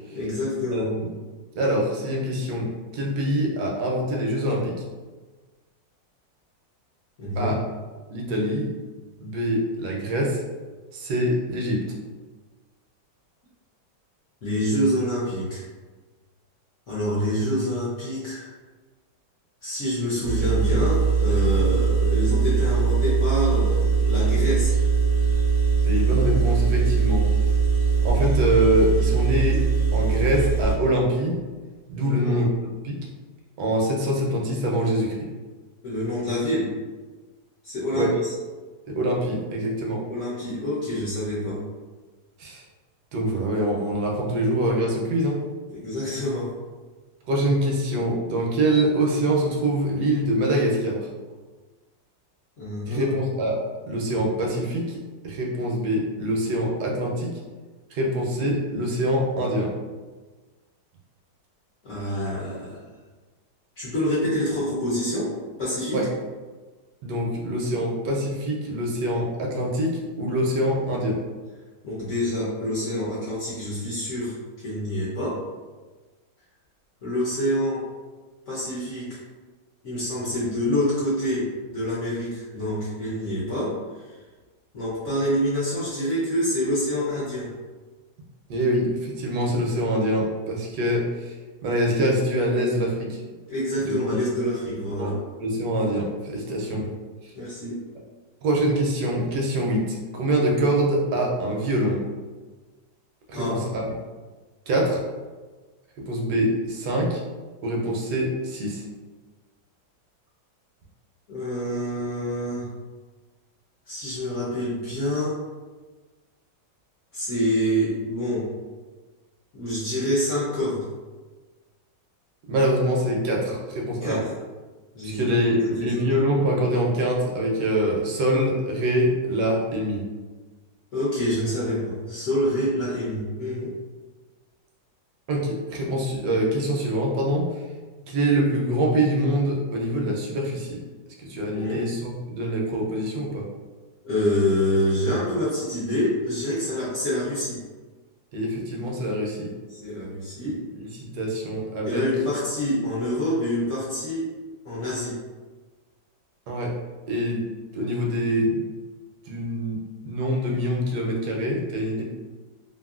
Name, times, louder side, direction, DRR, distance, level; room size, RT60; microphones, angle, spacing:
voice 1, 0.1-1.0 7.2-7.6 14.4-15.6 16.9-18.5 19.6-24.7 32.0-32.4 35.8-36.7 37.6-38.3 40.1-41.6 45.7-46.5 52.6-53.1 61.8-62.8 63.8-65.3 65.6-66.1 71.8-75.4 77.0-77.8 78.5-79.2 79.8-84.1 84.7-87.5 93.5-95.2 96.6-96.9 97.3-97.8 103.3-103.6 111.3-112.7 113.9-115.4 117.1-118.5 119.5-120.8 124.0-124.3 124.9-126.1 130.9-133.7 141.5-141.8 144.0-147.6 149.7-150.6 151.9-154.3 154.6-155.1, equal, 60° left, -8 dB, 0.8 m, -26 dB
voice 2, 0.7-1.1 1.6-4.7 7.4-7.6 8.1-8.7 9.2-10.4 10.9-11.9 25.8-27.2 28.0-29.6 29.9-31.4 31.9-32.5 32.8-33.0 33.6-35.3 37.9-38.1 38.9-40.0 42.4-42.6 43.1-45.4 47.3-51.1 52.9-53.6 53.9-57.4 57.9-59.8 65.9-66.1 67.0-71.2 88.5-91.4 91.6-93.2 93.8-94.2 95.0-95.1 95.4-96.9 98.4-102.0 103.3-103.8 104.7-105.0 106.0-107.2 107.6-108.8 122.5-124.2 125.0-130.0 135.3-137.6 138.1-140.8 141.2-143.5 148.3-149.5 150.4-150.5 150.8-152.0 156.5-156.7 157.1-157.4 157.7-158.6 159.3-162.0, right 1 dB, 75° right, -1 dB, 1.1 m, -24 dB
Engine, 20.2-30.7, right 5 dB, 30° left, 0.8 m, -21 dB
2.9 x 2.5 x 2.4 m, 1.3 s
omnidirectional pair, 1.9 m